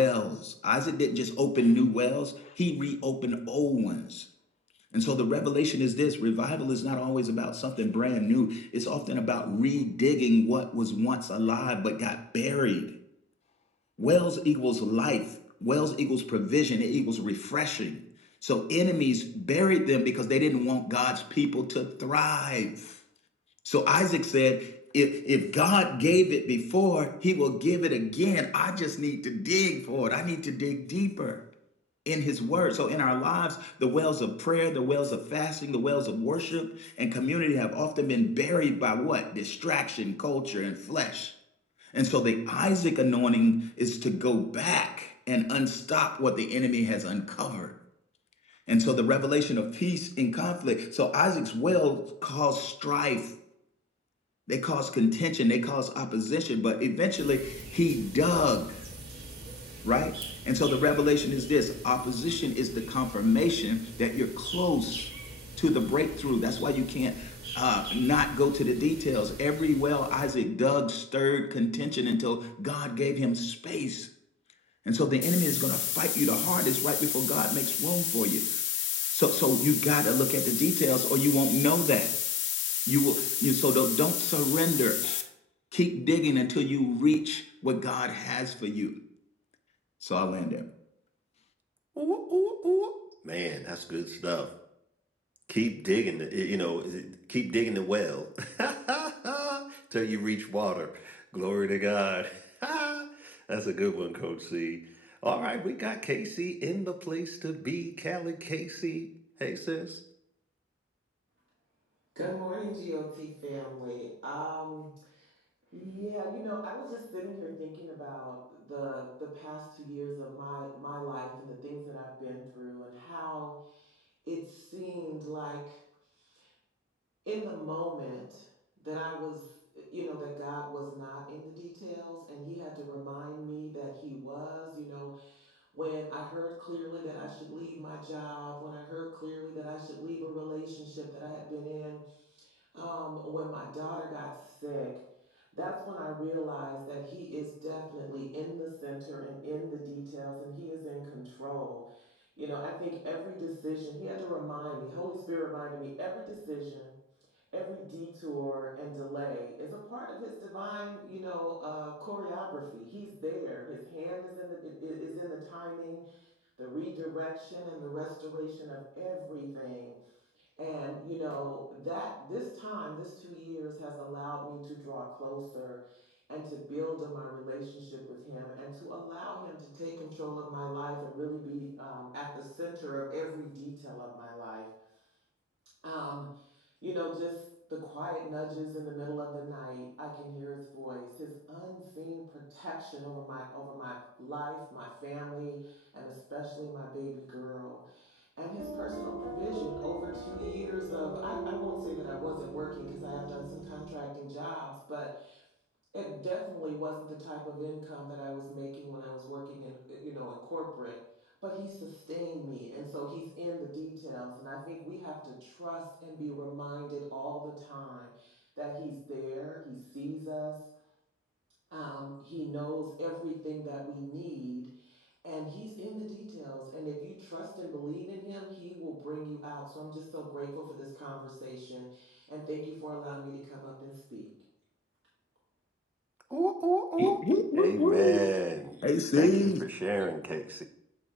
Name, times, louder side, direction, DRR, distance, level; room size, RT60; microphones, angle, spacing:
voice 1, 0.0-4.3 4.9-12.9 14.0-15.2 15.6-18.0 18.4-23.0 23.7-31.4 32.1-41.3 41.9-47.7 48.7-53.3 54.5-58.8 59.8-60.1 60.4-65.1 65.6-74.1 74.9-78.6 79.1-82.1 82.9-85.2 85.7-89.0 90.0-90.7 237.0-238.2 238.8-239.6, left 3 dB, 35° left, 9 dB, 0.5 m, -27 dB
sound 1, 57.2-70.3, right 2 dB, 60° right, 1.2 m, -42 dB
sound 2, 75.2-85.2, left 11 dB, 80° left, 0.7 m, -30 dB
voice 2, 92.0-92.9 93.2-94.5 95.5-109.1 109.4-110.0 236.3-237.2 237.5-238.7 239.2-240.6, right 1 dB, 10° right, 5 dB, 0.6 m, -31 dB
voice 3, 112.1-115.3 115.7-125.8 126.3-126.5 127.2-128.5 128.8-145.0 145.3-156.9 157.5-166.3 166.6-170.0 170.3-184.7 185.8-187.4 187.7-205.4 205.9-220.6 221.7-234.3, equal, 80° right, -6 dB, 1.7 m, -40 dB
sound 3, 198.6-203.9, right 3 dB, 35° right, 1.1 m, -41 dB
7.8 x 3.9 x 4.8 m, 0.77 s
head